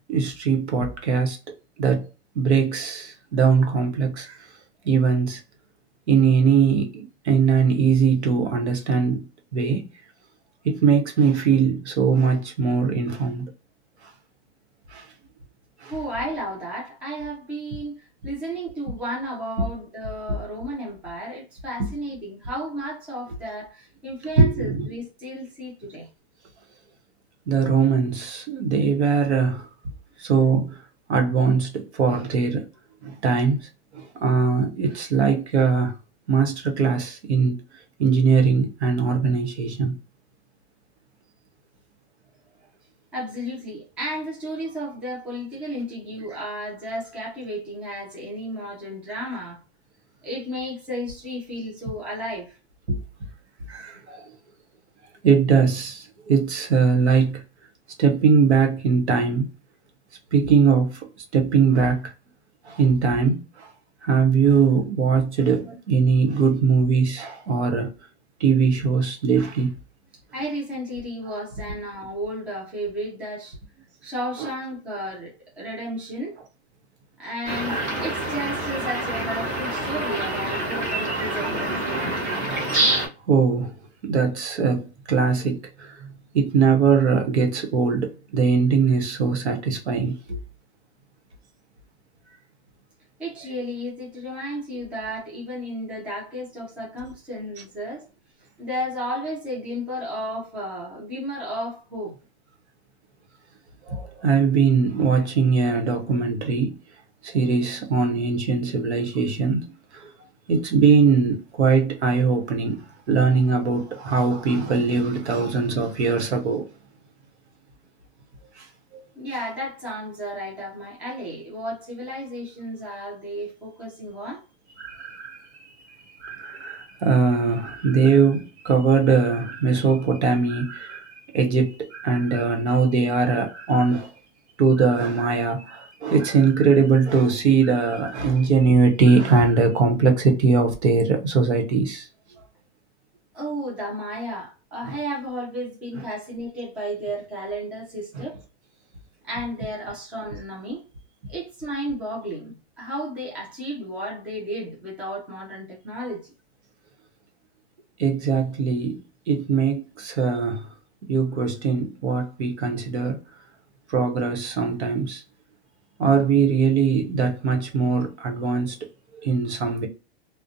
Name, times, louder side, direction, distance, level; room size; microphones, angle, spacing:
voice 1, 0.1-1.4 1.8-2.1 2.3-4.4 4.8-5.4 6.1-9.2 9.5-9.9 10.6-13.5 14.9-15.0 15.8-15.9 24.4-24.9 27.5-29.7 30.2-30.8 31.1-32.6 33.0-33.6 33.9-35.9 36.3-37.6 38.0-40.0 52.9-53.0 53.7-54.2 55.2-57.4 58.0-59.5 60.3-62.1 62.7-63.7 64.0-67.9 68.4-69.7 82.5-82.8 83.3-83.7 84.0-85.9 86.3-90.4 103.9-106.8 107.2-110.1 110.5-112.8 113.1-116.6 124.8-125.5 126.2-134.1 134.6-142.1 158.0-159.0 159.3-160.7 161.1-163.2 163.9-165.2 166.0-168.8 169.2-169.9, right 5 dB, 90° right, 0.9 m, -21 dB
voice 2, 15.9-26.1 30.2-30.3 43.1-49.6 50.2-52.6 70.3-73.6 74.0-76.4 77.2-81.7 93.2-98.1 98.6-102.2 115.4-115.6 119.2-124.4 143.3-148.4 149.2-150.8 151.3-156.3, equal, 5° right, 0.3 m, -33 dB
sound 1, 77.5-83.1, right 1 dB, 25° right, 1.2 m, -26 dB
2.6 x 2.1 x 2.4 m
hypercardioid pair, 145°, 33 cm